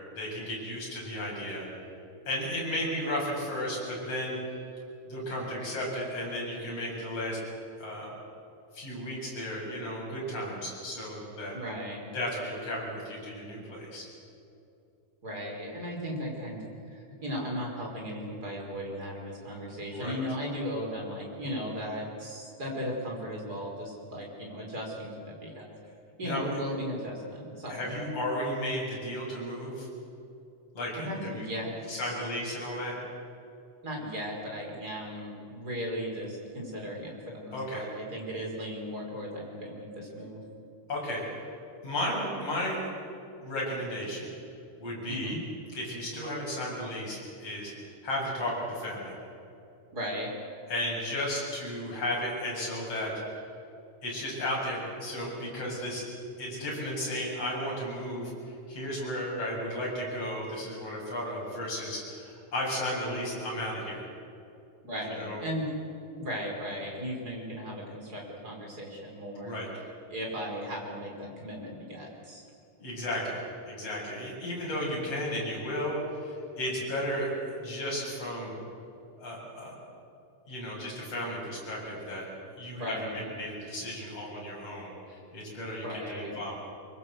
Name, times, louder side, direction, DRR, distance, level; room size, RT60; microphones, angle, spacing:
voice 1, 0.2-1.7 2.2-4.4 5.1-7.4 7.8-8.1 8.7-11.5 12.1-14.0 19.9-20.2 26.2-26.5 27.7-29.9 30.7-31.5 31.9-33.0 37.5-37.9 40.9-41.5 41.8-42.9 43.4-44.3 44.8-45.4 45.7-47.7 48.0-49.2 50.7-53.1 54.0-56.0 56.4-64.1 65.1-65.4 69.4-69.7 72.8-73.4 73.7-78.5 79.2-79.8 80.5-82.2 82.6-86.5, left 1 dB, 50° left, -4 dB, 8.4 m, -34 dB
voice 2, 11.5-12.1 15.2-16.6 17.2-25.7 26.2-28.1 31.0-32.2 33.8-40.4 45.1-45.4 49.9-50.3 64.8-65.7 66.1-69.6 70.1-72.5 82.7-83.3 85.8-86.3, equal, 30° right, -1 dB, 5.3 m, -36 dB
24.5 x 23.0 x 8.0 m, 2.6 s
omnidirectional pair, 3.7 m